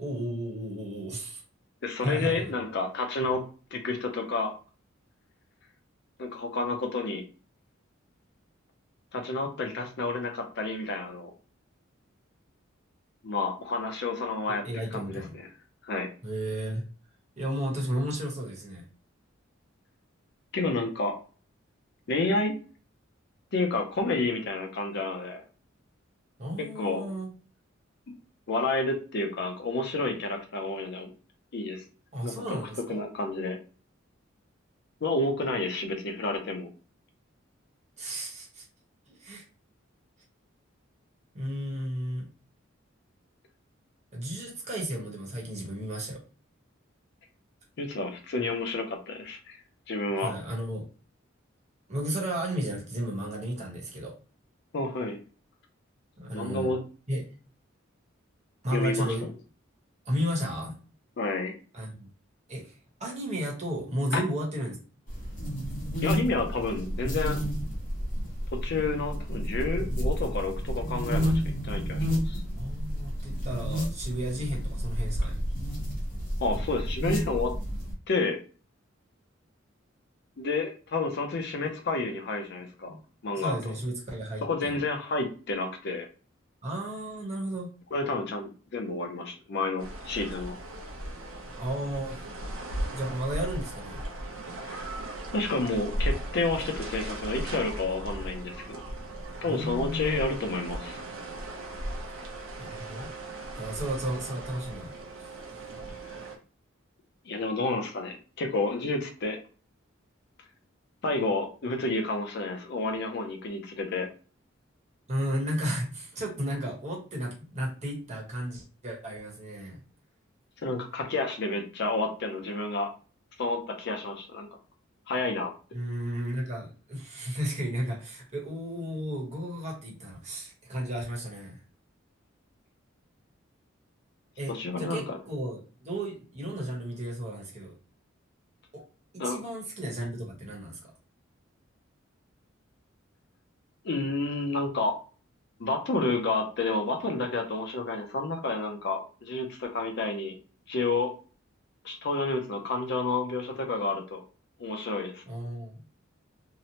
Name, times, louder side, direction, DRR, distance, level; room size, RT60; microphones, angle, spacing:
voice 1, 0.0-1.4 2.0-2.4 14.5-15.3 16.2-16.8 17.4-18.8 26.4-27.3 32.1-33.0 38.0-38.6 39.1-39.4 41.3-42.3 44.1-46.2 50.2-50.9 51.9-54.1 56.2-56.7 57.1-57.2 58.6-59.3 60.0-60.8 61.7-62.1 62.5-62.7 63.0-64.8 72.5-75.4 81.6-81.7 82.9-83.0 83.4-84.7 86.6-87.7 91.6-92.2 92.9-94.0 99.4-100.4 102.6-103.1 103.6-105.3 115.1-119.8 125.7-131.6 134.4-137.7 138.7-138.8 139.1-140.9 155.3-155.8, equal, 35° right, -2 dB, 1.0 m, -33 dB
voice 2, 1.8-3.4 3.7-4.5 6.2-7.2 9.1-11.3 13.2-14.6 14.9-15.5 15.9-16.1 20.5-21.2 22.1-22.6 23.5-25.4 26.6-27.1 28.5-31.1 31.5-31.8 32.2-32.6 32.9-33.6 35.0-36.7 47.8-49.6 49.9-50.3 54.7-55.2 56.3-56.8 58.7-59.3 61.2-61.5 64.1-64.2 66.0-67.4 68.5-72.4 76.4-77.5 78.1-78.4 80.4-82.9 83.2-83.5 84.4-86.1 87.9-90.6 94.7-94.9 95.3-98.8 99.4-101.0 107.2-109.4 111.0-114.1 120.6-122.9 123.4-124.5 125.1-125.5 134.5-135.2 139.2-139.4 143.8-145.0 145.6-150.3 150.7-151.1 151.8-154.2 154.6-155.2, left 3 dB, 55° left, 3 dB, 0.5 m, -30 dB
sound 1, 65.1-77.9, equal, 40° left, 0.9 m, -31 dB
sound 2, 89.8-106.4, right 1 dB, 90° right, 0.6 m, -37 dB
2.8 x 2.0 x 2.8 m, 0.37 s
head